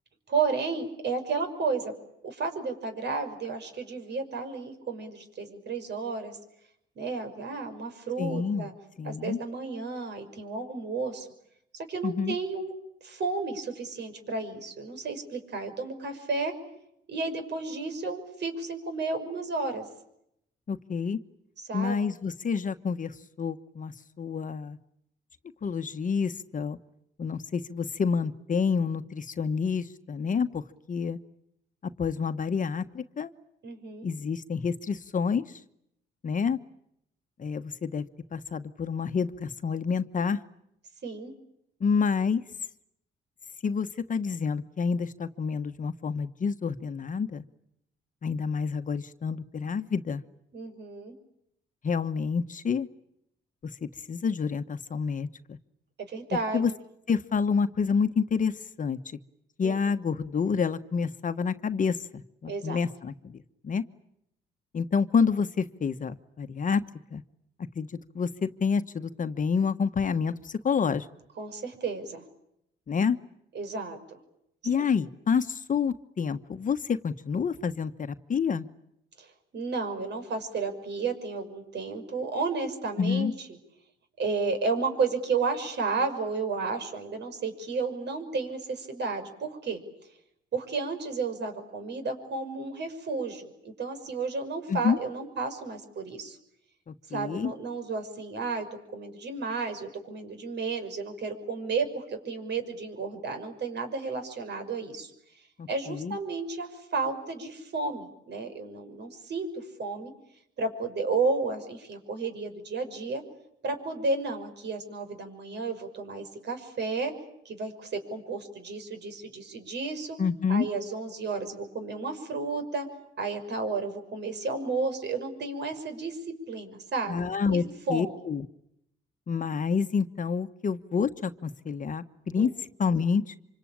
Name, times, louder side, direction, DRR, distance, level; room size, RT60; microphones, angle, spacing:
voice 1, 0.3-1.9 2.2-6.4 7.0-8.7 9.0-11.3 11.7-12.7 13.0-16.5 17.1-19.8 21.7-22.0 33.6-34.1 41.0-41.3 50.5-51.1 56.0-56.6 59.6-59.8 62.5-62.8 71.4-72.2 73.5-74.0 74.8-74.9 79.2-83.5 84.2-89.8 90.5-96.4 97.1-98.7 98.9-105.1 105.7-110.1 110.6-113.2 113.6-117.1 117.4-120.2 120.5-122.9 123.2-126.2 126.5-127.6 127.9-128.1 132.4-132.5, right 4 dB, 60° right, 7 dB, 5.9 m, -32 dB
voice 2, 8.2-8.7 9.0-9.4 12.0-12.3 20.7-21.2 21.7-24.8 25.6-26.8 27.2-30.6 30.9-31.2 31.8-33.3 34.0-35.6 36.2-36.6 37.4-38.1 38.3-40.4 41.8-42.4 43.6-47.4 48.2-50.2 51.8-52.9 53.6-55.6 56.5-56.7 57.1-59.0 59.6-63.8 64.7-66.8 67.1-67.2 67.7-67.9 68.1-71.1 72.9-73.2 74.6-78.7 83.0-83.3 94.7-95.0 96.9-97.5 105.6-106.2 120.2-120.7 127.1-127.6 127.9-128.5 129.3-133.4, left 5 dB, 40° left, 10 dB, 1.2 m, -28 dB
26.5 x 25.5 x 8.8 m, 0.78 s
cardioid pair, 90°, 20 cm